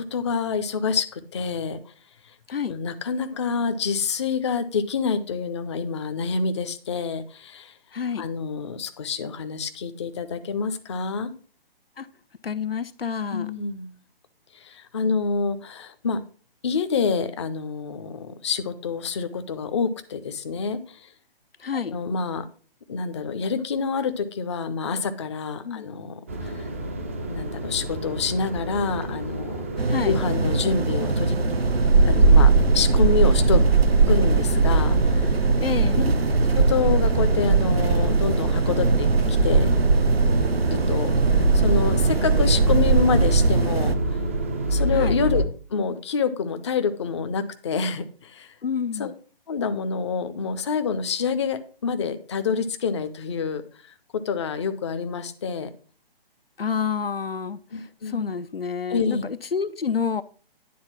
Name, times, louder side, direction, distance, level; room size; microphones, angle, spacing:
voice 1, 0.0-1.8 2.7-7.7 8.2-11.3 13.3-13.9 14.6-16.2 16.6-21.0 21.7-22.4 22.9-26.6 27.3-29.6 30.0-31.3 32.0-33.6 34.1-35.3 36.5-39.1 39.4-39.7 40.6-44.0 44.7-45.4 45.7-48.5 48.9-49.1 49.5-53.6 54.3-55.7 57.7-58.3 58.9-59.2, left 5 dB, 30° left, 0.6 m, -27 dB
voice 2, 7.9-8.3 12.0-12.1 12.4-13.5 21.6-22.0 25.6-25.9 29.9-30.1 35.6-36.0 44.9-45.2 48.6-49.1 56.6-57.6 58.1-60.2, left 6 dB, 70° left, 0.6 m, -28 dB
sound 1, 26.3-45.4, right 4 dB, 15° right, 0.4 m, -22 dB
sound 2, 29.8-44.0, right 3 dB, 85° right, 0.8 m, -24 dB
10.5 x 3.9 x 5.9 m
figure-of-eight pair, 135°, 30 cm